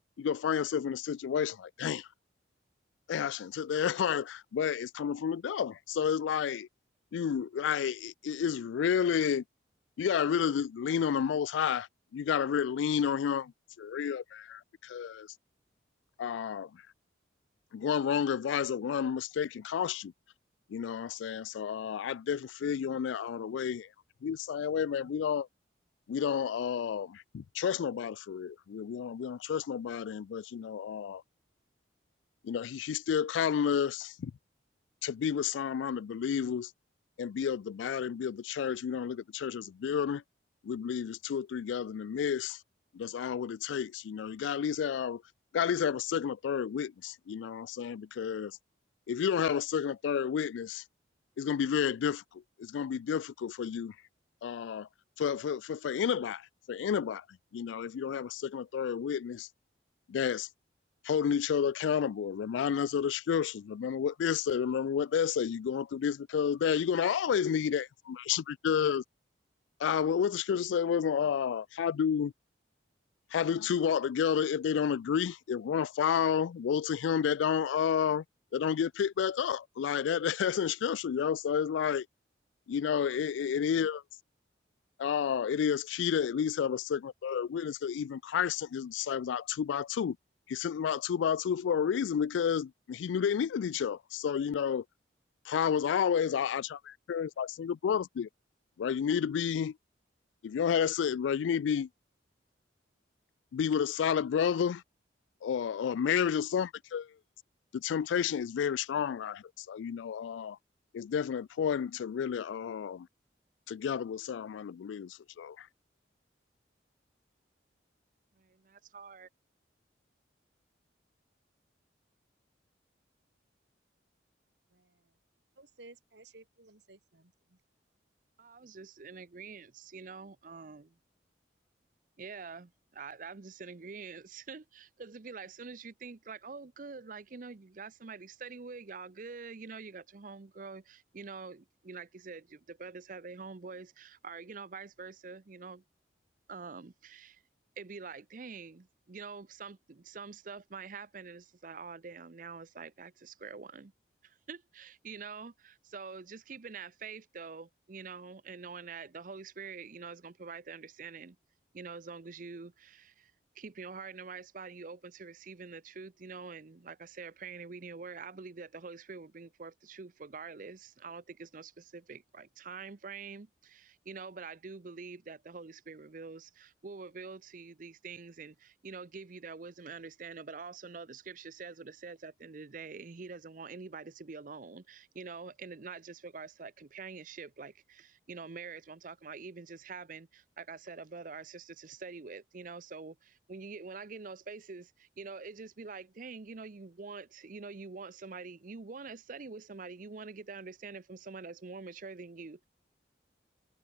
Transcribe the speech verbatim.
you go find yourself in a situation like, damn, damn, I shouldn't took that, but it's coming from the devil. So it's like you like it's really you gotta really lean on the Most High. You gotta really lean on Him for real, man, because um, one wrong advice or one mistake can cost you. You know what I'm saying? So uh, I definitely feel you on that all the way. We the same way, man. We don't we don't um, trust nobody for real. We, we don't we don't trust nobody. But you know, uh, you know, he he's still calling us to be with sound-minded believers and build the body and build the church. We don't look at the church as a building. We believe it's two or three gathered in the midst. That's all what it takes. You know, you got at least have got at least have a second or third witness. You know what I'm saying? Because if you don't have a second or third witness, it's gonna be very difficult. It's gonna be difficult for you, uh, for, for for for anybody, for anybody. You know, if you don't have a second or third witness that's holding each other accountable, reminding us of the scriptures. Remember what this say. Remember what that say. You're going through this because that. You're gonna always need that information because uh, what what's the scripture say? Wasn't uh, how do how do two walk together if they don't agree? If one fall, woe to him that don't uh. They don't get picked back up like that. That's in scripture, yo. So it's like, you know, it, it, it is, uh, it is key to at least have a second or third witness. Because even Christ sent his disciples out two by two. He sent them out two by two for a reason because he knew they needed each other. So you know, Paul was always I, I try to encourage like single brothers did, right? You need to be if you don't have that set, right? You need to be be with a solid brother or, or marriage or something because the temptation is very strong out here. So, you know, uh, it's definitely important to really um, together with sound-minded believers for sure. And that's hard. Man. Oh, sis, Pastor, if you want to say something. I was just in agreement, you know. Um, yeah, I, I'm just in agreement because it'd be like, as soon as you think like, oh, good, like you know, you got somebody to study with, y'all good, you know, you got your homegirl, you know, you like you said, you, the brothers have their homeboys, or you know, vice versa, you know. Um, it'd be like, dang, you know, some some stuff might happen, and it's just like, oh damn, now it's like back to square one. You know, so just keeping that faith though, you know, and knowing that the Holy Spirit, you know, is going to provide the understanding, you know, as long as you keep your heart in the right spot and you open to receiving the truth, you know, and like I said, praying and reading your word, I believe that the Holy Spirit will bring forth the truth regardless. I don't think it's no specific like time frame, you know, but I do believe that the Holy Spirit reveals, will reveal to you these things and, you know, give you that wisdom and understanding, but also know the scripture says what it says at the end of the day. He doesn't want anybody to be alone, you know, and not just regards to like companionship, like, you know, marriage, what I'm talking about, even just having, like I said, a brother or sister to study with, you know, so when you get, when I get in those spaces, you know, it just be like, dang, you know, you want, you know, you want somebody, you want to study with somebody, you want to get that understanding from someone that's more mature than you.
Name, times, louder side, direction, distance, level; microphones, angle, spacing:
voice 1, 0.2-2.1 3.1-6.7 7.1-9.4 10.0-13.5 13.8-15.3 16.2-16.8 17.7-20.1 20.7-23.9 24.2-25.5 26.1-31.2 32.4-34.3 35.0-36.7 37.2-40.2 40.6-42.6 42.9-45.2 45.5-48.6 49.1-50.8 51.4-53.9 54.4-54.9 55.2-57.2 57.5-59.5 60.1-60.5 61.0-69.0 69.8-72.3 73.3-78.2 78.5-82.1 82.7-84.0 85.0-90.2 90.5-94.8 95.5-98.3 98.8-99.8 100.4-101.9 103.5-104.8 105.4-107.1 107.7-110.6 110.9-113.1 113.7-115.7, left 7 dB, 90° left, 0.3 m, -31 dB
voice 2, 118.4-119.3 128.4-131.0 132.2-145.8 146.5-147.4 147.8-153.9 154.2-161.4 161.7-202.6, right 4 dB, 45° right, 0.6 m, -46 dB
voice 3, 124.7-125.1 125.6-127.6, right 2 dB, 70° right, 2.9 m, -56 dB
head